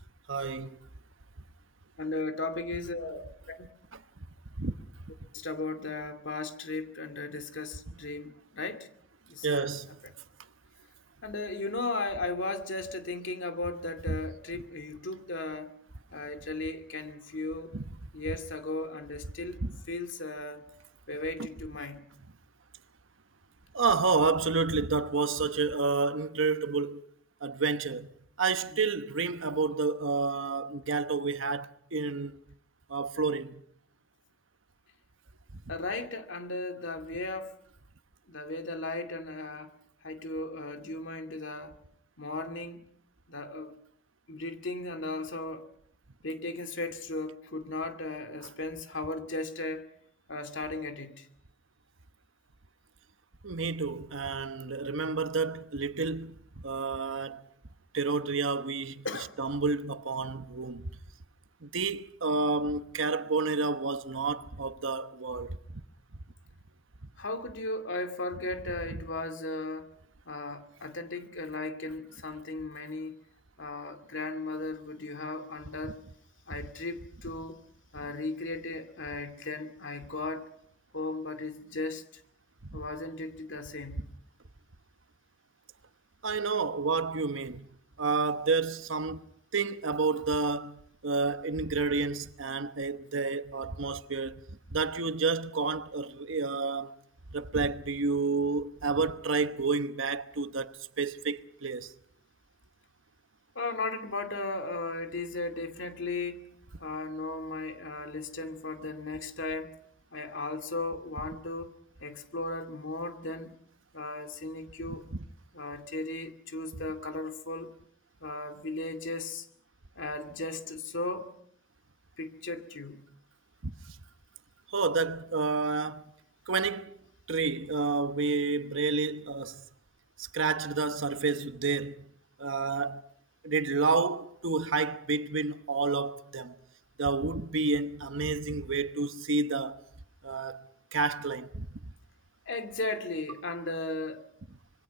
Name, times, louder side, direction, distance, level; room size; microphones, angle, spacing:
voice 1, 0.3-0.8 4.6-4.7 9.4-9.9 17.7-17.8 19.6-19.7 23.7-27.0 27.4-28.1 28.4-32.4 32.9-33.6 53.4-56.4 56.6-57.5 57.9-59.0 59.4-60.9 61.6-65.8 76.5-76.6 82.6-82.8 86.2-87.7 88.0-89.2 89.5-94.4 94.7-97.0 97.3-100.7 101.0-101.9 114.9-115.0 123.9-124.0 124.7-126.0 126.5-126.9 127.3-129.6 130.2-132.0 132.4-133.0 133.4-136.6 137.0-139.8 140.2-141.7, right 4 dB, 80° right, 1.1 m, -30 dB
voice 2, 2.0-3.7 5.3-8.9 9.3-9.7 10.0-10.1 11.2-15.7 16.1-17.7 18.1-20.6 21.1-22.0 28.6-28.8 35.7-37.5 38.3-39.7 40.0-41.8 42.2-42.8 43.3-43.7 44.3-45.6 46.2-49.9 50.3-51.3 59.0-59.3 67.2-69.9 70.3-73.2 73.6-76.0 76.5-77.6 77.9-80.5 80.9-82.0 82.7-84.1 103.6-106.5 106.8-109.7 110.1-111.7 112.0-113.5 113.9-115.1 115.5-117.7 118.2-119.4 120.0-121.3 122.2-123.0 142.5-144.2, left 2 dB, 75° left, 2.4 m, -36 dB
26.0 x 22.5 x 5.8 m
head